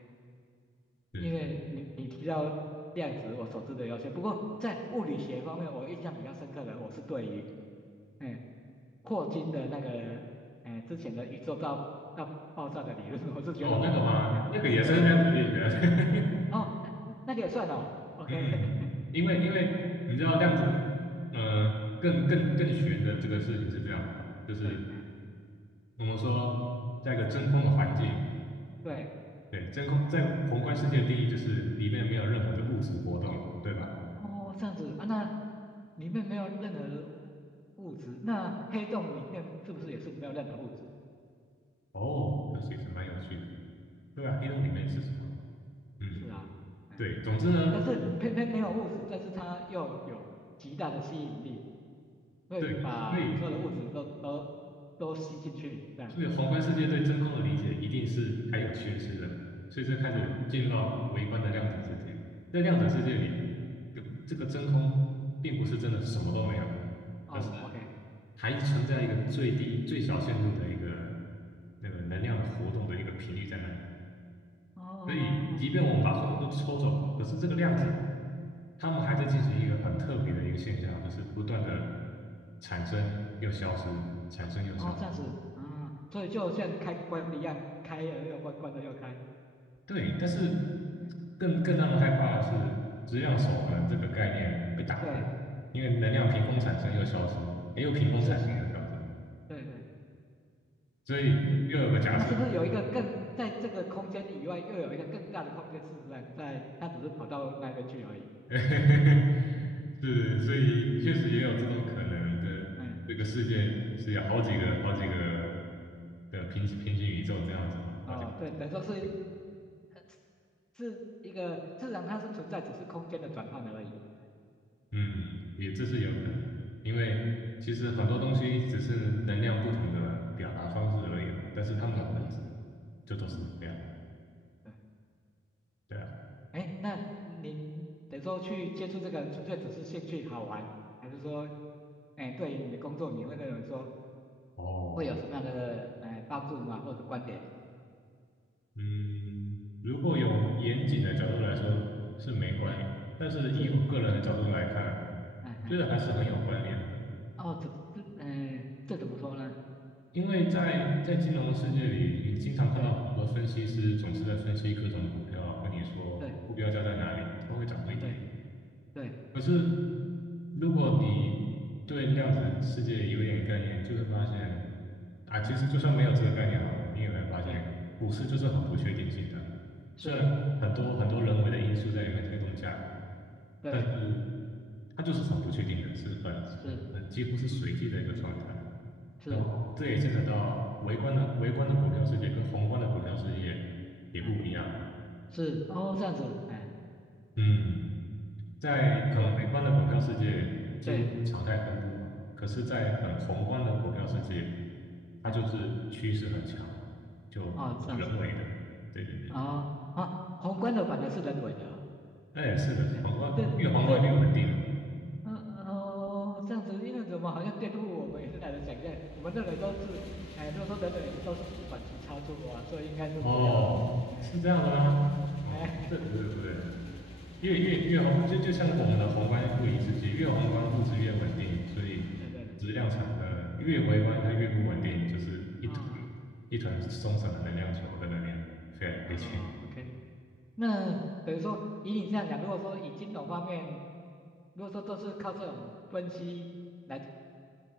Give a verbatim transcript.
因嗯为你你提到量子，我所知的有限。不过在物理学方面，我印象比较深刻的，我是对于，哎，霍金的那个，哎，之前的宇宙到到爆炸的理论，我是觉得哦，那个吗？那个也是很有名的。哦，那那个也算哦，OK，嗯，因为因为你知道量子，呃，更更更玄的这个事情是这样的，就对，是哎，我们说在一个真空的环境，对，对，真空在宏观世界的定义就是里面没有任何的物质活动，对吧？哦，这样子啊，那里面没有任何的物物质，那黑洞里面是不是也是没有任何物质？哦，这其实蛮有趣的。对啊，黑洞里面是什么？嗯，是啊，哎，对，总之呢，但是偏偏没有物质，但是它又有极大的吸引力，会对，所以把所有的物质都都都吸进去，这样。所以宏观世界对真空的理解一定是还有缺失的，所以这开始进入到微观的量子世界。在量子世界里，这个这个真空并不是真的什么都没有，而是哦，OK，还存在一个最低最小限度的一个那个能量的活动的一个频率在那里。所以，即哦，便我们把所有都抽走，可是这个量对，子，它们还在进行一个很特别的一个现象，就是不断的产生又消失，产生又消哦，这样失。子啊，所以就像开关一样，开了又关，关了又开。对，但是嗯，更更让人害怕的是，质量守恒这个概念被打破，对，因为能量凭空产生又消失，也有凭空产生是是，又消失，对对。所以诶，又有个假设，那是不是有一个更在这个空间以外，又有一个更大的空间？事实上在，它只是跑到那边去而已。是，所以确实也有这种可能的，嗯，这个世界是有好几个好几个的平平行宇宙这样子嘛，好几个。哦，对，等于说是，呃是一个，事实上它是存在，只是空间的转换而已。嗯，也这是有可能的，因为其实很多东西只是能量不同的表达方式而已嘛，但是它们的本质就都是能量，对，对啊。哎，那您等于说去接触这个，纯粹只是兴趣好玩，还是说，哎，对于你的工作，你会认为说会有哦，什么样的哎帮助吗，或者是观点？嗯，如果有严谨的角度来说是没关对，联，但是以是，我个人的角度来看，哎哎，觉得还是很有关联的。哦，这这，嗯、这怎么说呢？因为在在金融世界里，你经常看到对很多分析师总是在分析各种股票，跟你说对目标价在哪里，它会涨会对跌。对，可是如果你对量子世界有一点概念，就会发现啊，其实就算没有这个概念好了，你也会发哎，现股市就是很不确定性的。虽是，然很多很多人为的因素在里面推动价格，但对是它就是很不确定的，是很是，很很几乎是随机的一个状态。然是，后这也牵扯到微观的微观的股票世界跟宏观的股票世界也不哎，一样。是，哦，这样子，哎，嗯，在很微观的股票世界几乎对是常态分布嘛，可是，在很宏观的股票世界，它就是趋势很强，就哦，这样子，人为的。对对对，哦啊，宏观的反而是人为的哦，哎，是的，哎，宏观这越宏观这越稳定了。嗯哦，这样子，因为怎么好像颠覆我们原来的想象？我们认为都是，哎，如果说人为都是指短期操作啊，所以应该是不要，哦，是哎，这样的吗？哦，哎，这不对不对，越越越宏，就就像我们的宏观物理世界，越宏观物质越稳定，所以对对对，质量场呃越微观它越不稳定，就是一团哦一团松散的能量球在那边飞来飞去。哦，OK，那等于说，以你这样讲，如果说以金融方面，如果说都是靠这种分析来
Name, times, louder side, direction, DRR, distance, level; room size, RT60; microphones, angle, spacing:
voice 1, 1.2-2.5 2.9-7.4 8.2-8.4 9.0-10.2 10.6-11.8 12.2-12.3 12.6-13.8 14.3-14.4 14.8-15.2 16.5-17.9 18.2-18.7 19.3-19.5 21.6-21.7 24.6-25.0 28.8-29.1 34.2-35.3 36.0-37.1 37.8-40.9 46.2-46.5 46.9-47.1 47.7-50.2 50.6-51.6 52.5-54.5 55.0-56.2 60.1-60.3 67.3-67.9 74.8-75.6 76.0-76.1 77.8-77.9 84.8-89.2 91.0-91.1 93.4-93.5 95.0-95.2 98.2-98.4 99.5-99.8 101.4-101.6 102.1-108.3 112.8-113.0 118.0-119.1 120.8-123.9 131.9-132.5 133.3-133.5 134.6-134.8 136.5-137.9 138.1-140.7 141.0-141.5 142.2-143.9 145.0-147.4 152.6-152.8 153.6-153.7 155.4-155.8 157.4-159.5 162.8-162.9 166.2-166.3 168.0-168.1 168.9-169.1 175.4-175.6 177.4-177.6 180.0-180.2 183.6-183.9 186.6-186.8 187.5-187.7 189.2-189.5 194.2-194.4 195.3-196.7 199.1-199.3 200.9-201.1 205.3-205.4 207.6-208.2 209.3-209.7 210.0-211.8 213.4-213.5 213.9-214.0 215.2-220.0 220.4-223.7 224.1-224.4 225.5-225.9 227.4-227.8 232.2-232.6 232.9-233.0 235.6-236.1 239.1-239.9 240.6-241.0 241.3-241.6 241.8-243.8 244.6-246.5 246.9-247.0, equal, 5° left, -1 dB, 1.8 m, -37 dB
voice 2, 13.6-16.5 18.3-18.8 19.1-19.7 20.1-20.8 21.3-21.7 22.0-24.8 26.0-26.6 27.0-28.2 29.5-33.9 41.9-43.5 44.2-45.2 46.0-46.3 47.0-47.8 52.6-52.7 53.1-53.3 56.1-59.4 59.7-62.2 62.5-63.3 63.9-65.0 65.4-66.7 67.3-67.7 68.4-71.2 71.8-73.9 75.1-77.9 78.8-81.9 82.6-84.1 84.3-84.9 89.9-90.6 91.4-92.8 93.1-95.2 95.7-99.0 101.1-101.4 101.7-102.3 108.5-109.7 110.0-112.7 113.1-113.7 114.1-115.6 116.3-118.2 124.9-126.4 126.8-127.2 127.6-132.3 133.1-133.8 135.9-136.1 144.6-145.0 148.8-149.6 149.8-151.8 152.2-152.9 153.2-155.0 155.6-157.0 160.1-168.2 169.3-169.7 170.5-171.4 171.9-174.6 175.3-177.6 178.0-179.4 180.0-180.3 180.6-182.9 183.7-184.2 185.0-188.6 189.3-193.6 194.1-194.7 197.4-197.8 198.6-200.5 200.8-202.1 202.4-204.5 205.2-206.8 207.3-207.6 208.0-208.5 208.9-209.4 212.3-214.6 223.2-223.9 224.2-225.1 225.4-226.7 227.4-232.1 232.6-235.7 236.5-238.4 238.8-239.4, equal, 55° left, 3 dB, 3.2 m, -30 dB
sound 1, 218.1-232.3, equal, 30° left, 3.0 m, -47 dB
26.5 x 16.5 x 7.9 m, 2.1 s
head